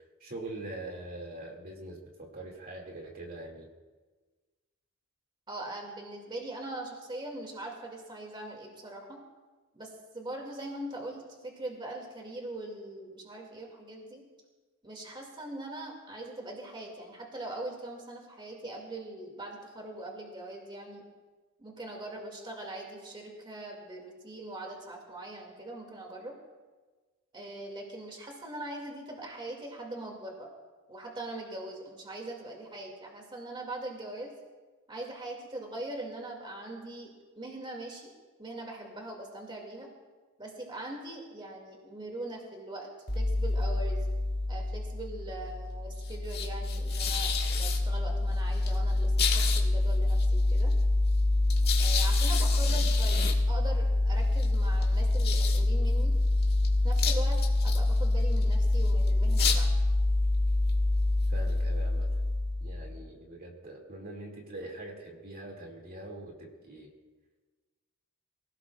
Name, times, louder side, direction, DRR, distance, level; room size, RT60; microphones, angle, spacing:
voice 1, 0.2-3.7 52.7-52.8 61.3-62.1 62.6-66.9, right 2 dB, 45° right, -1 dB, 2.4 m, -43 dB
voice 2, 5.5-9.2 9.7-14.2 14.8-21.0 21.6-26.3 27.3-30.5 30.9-34.3 34.9-39.9 40.4-42.9 43.1-44.0 44.5-50.7 51.8-56.1 56.8-59.7, right 1 dB, 25° right, 0 dB, 2.4 m, -41 dB
sound 1, 43.1-63.0, left 2 dB, 50° left, 1.9 m, -26 dB
24.0 x 17.0 x 2.4 m, 1.3 s
head